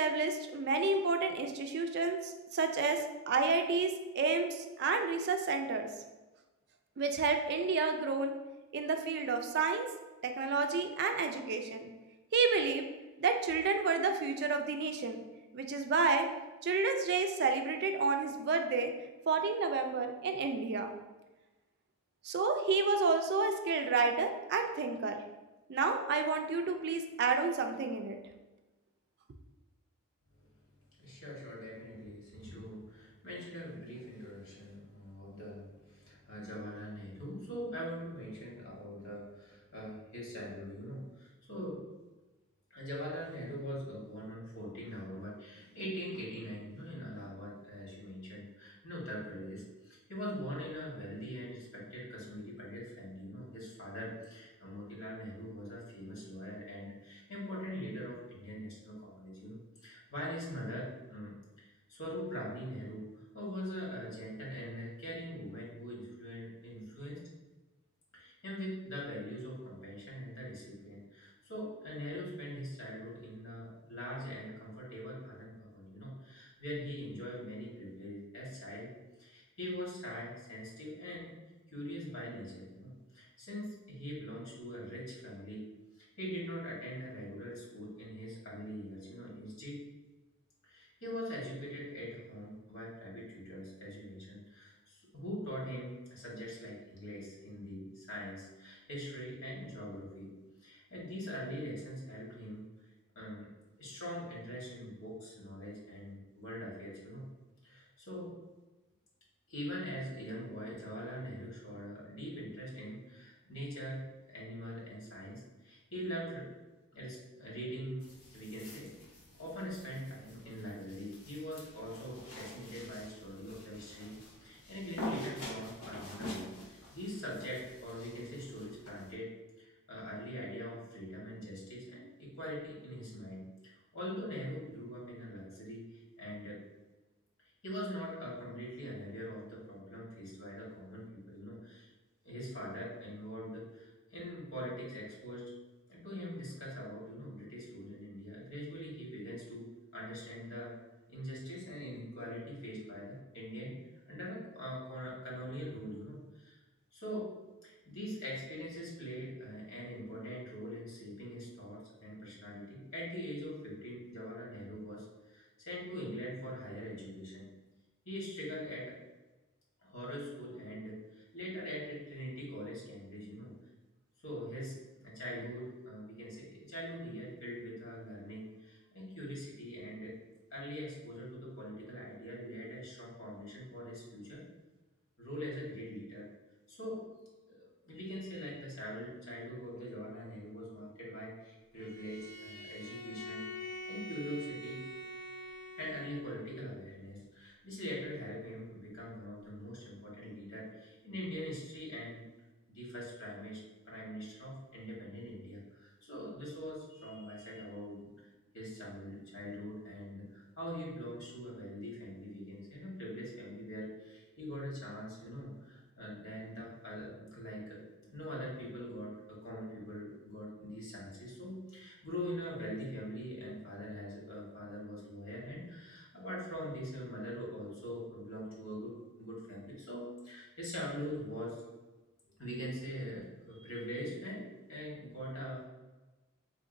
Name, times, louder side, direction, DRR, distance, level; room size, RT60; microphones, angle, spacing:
voice 1, 0.0-5.9 7.0-8.3 8.7-9.9 10.2-11.9 12.3-12.8 13.2-15.2 15.5-16.3 16.6-18.9 19.3-20.9 22.2-25.2 25.7-28.2, right 4 dB, 50° right, 6 dB, 0.4 m, -30 dB
voice 2, 31.0-41.8 42.7-63.0 63.3-67.2 68.1-78.9 79.2-81.3 81.7-85.6 86.0-89.8 90.6-100.3 100.6-102.6 103.1-103.5 103.8-107.2 107.6-108.3 109.5-116.5 116.9-118.1 118.3-118.9 119.4-124.1 124.4-129.3 129.6-136.6 137.4-141.9 142.2-145.5 145.9-149.6 149.9-150.7 151.1-153.7 154.0-156.6 156.9-157.4 157.6-167.5 168.0-169.0 169.8-173.5 174.2-180.1 180.5-184.4 185.2-186.3 186.7-187.2 187.5-193.4 193.8-194.8 195.8-202.2 202.7-203.6 203.8-208.1 208.5-231.6 232.4-235.7, equal, 70° left, -4 dB, 1.4 m, -43 dB
sound 1, 118.0-129.1, left 1 dB, 85° left, 1.1 m, -47 dB
Bowed string instrument, 191.8-196.5, left 1 dB, 45° left, 0.4 m, -45 dB
3.8 x 3.5 x 2.6 m, 1.1 s
head